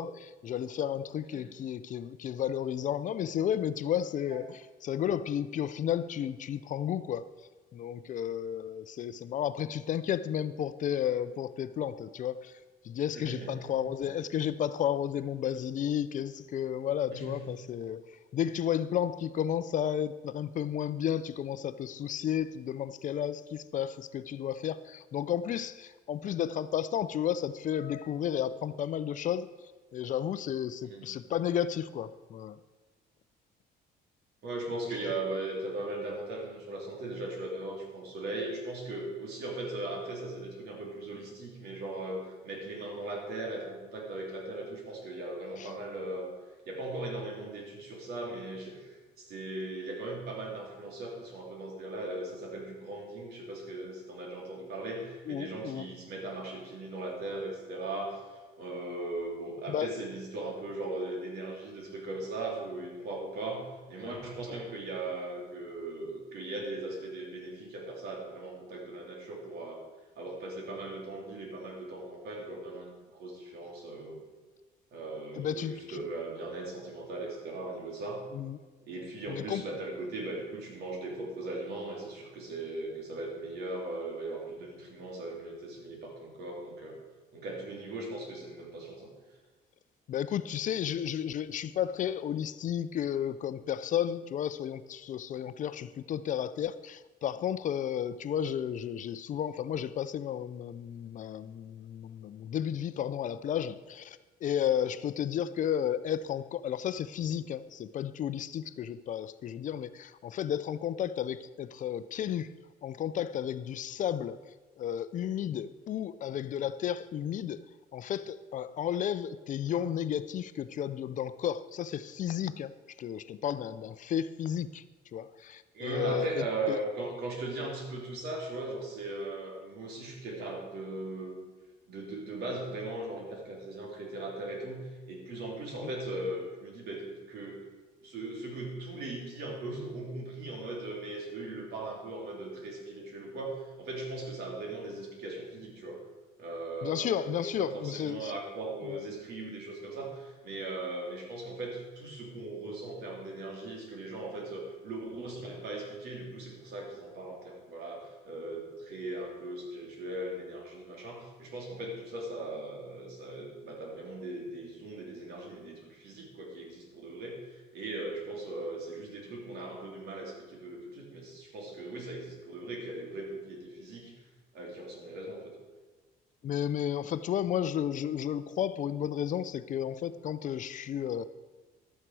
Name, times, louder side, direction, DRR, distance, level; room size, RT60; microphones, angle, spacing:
voice 1, 0.0-7.2 7.7-12.5 12.8-18.0 18.3-29.5 29.9-32.6 45.6-45.7 55.3-55.9 59.7-59.9 75.4-75.7 78.3-78.6 79.3-79.6 90.1-112.5 112.8-114.4 114.8-117.6 117.9-122.7 123.0-124.8 125.1-126.8 135.8-135.9 146.8-148.3 148.8-149.0 176.4-181.2, left 9 dB, 50° left, 14 dB, 0.5 m, -32 dB
voice 2, 13.1-13.8 17.1-17.5 30.9-31.1 34.4-46.3 46.7-69.8 70.2-74.2 74.9-78.2 78.8-87.0 87.3-89.1 125.7-131.4 131.9-137.6 138.0-146.0 146.4-174.1 174.5-175.6, right 2 dB, 70° right, -1 dB, 3.3 m, -39 dB
12.0 x 9.0 x 4.8 m, 1.3 s
cardioid pair, 110°, 17 cm